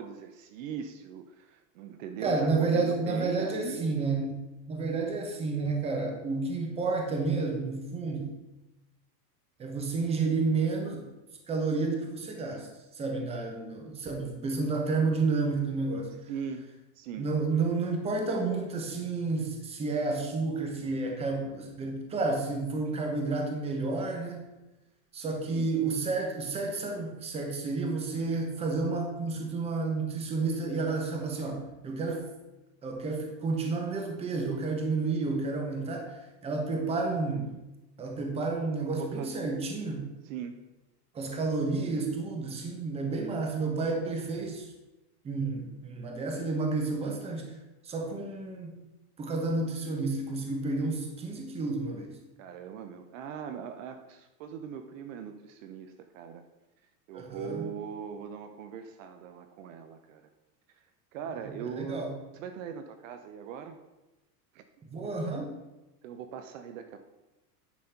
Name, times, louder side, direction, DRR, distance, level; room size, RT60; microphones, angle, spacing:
voice 1, 0.0-4.0 16.3-16.7 17.0-17.3 25.5-25.7 38.9-39.4 40.2-40.6 41.8-42.1 43.8-44.2 52.4-56.4 57.1-60.2 61.1-62.0 62.3-63.8 64.5-64.6 66.0-67.0, right 7 dB, 50° right, 8 dB, 0.7 m, -40 dB
voice 2, 2.2-8.4 9.6-11.1 11.5-12.7 12.9-16.1 17.2-24.4 25.1-32.3 32.8-36.2 36.4-37.6 38.0-40.1 41.1-44.7 45.2-47.5 47.8-48.7 49.2-52.1 57.1-57.7 61.5-62.1 64.9-65.6, right 3 dB, 10° right, 3 dB, 0.9 m, -30 dB
10.5 x 4.1 x 5.7 m, 1.0 s
supercardioid pair, 165°, 49 cm